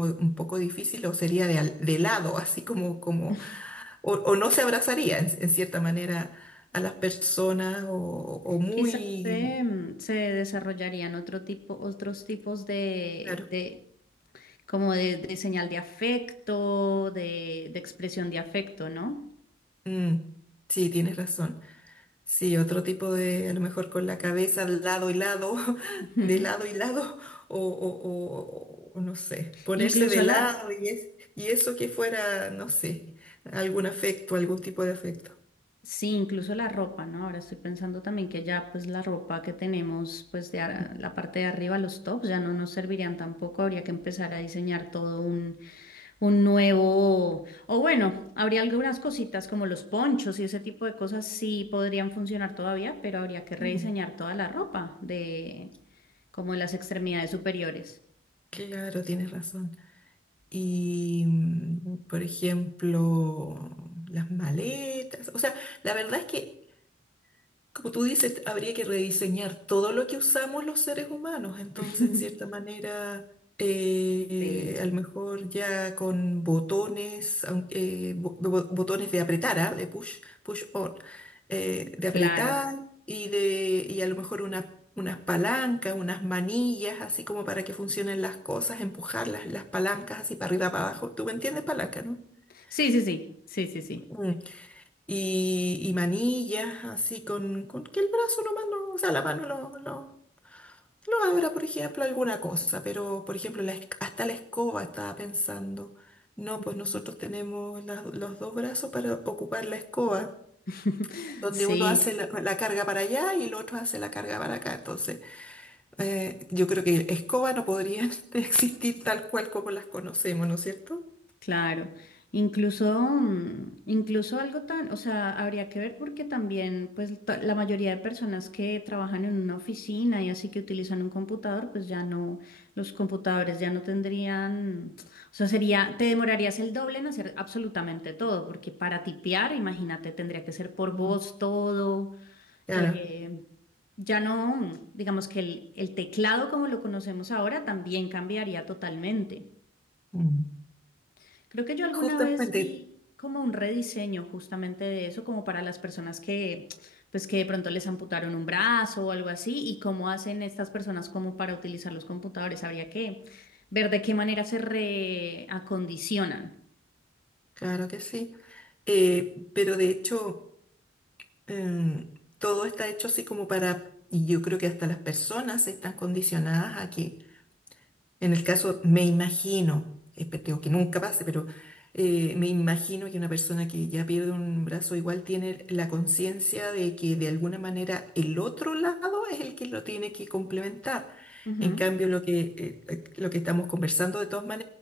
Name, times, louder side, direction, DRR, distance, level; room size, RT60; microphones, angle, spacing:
voice 1, 0.0-9.5 13.2-13.5 19.9-20.3 20.7-21.8 22.3-31.0 31.4-35.2 53.6-53.9 58.5-59.8 60.5-66.5 67.7-73.2 73.6-82.8 83.1-84.7 85.0-92.2 92.7-92.8 94.1-100.1 100.4-100.8 101.0-105.9 106.4-110.3 111.4-121.0 140.9-141.2 142.7-143.0 150.1-150.5 151.9-152.7 167.6-170.4 171.5-172.1 172.4-173.8 174.1-177.2 178.2-194.6, left 1 dB, 5° left, 7 dB, 1.1 m, -29 dB
voice 2, 9.2-13.8 14.3-19.2 26.2-26.5 29.8-30.5 35.8-55.7 56.4-58.0 71.8-72.3 74.4-74.8 82.1-82.6 92.7-94.1 106.7-107.0 110.7-112.0 121.4-142.1 142.7-143.4 144.0-149.4 151.5-152.8 153.2-166.5 191.5-191.8, left 2 dB, 50° left, 9 dB, 1.3 m, -29 dB
19.0 x 18.0 x 4.2 m, 0.65 s
head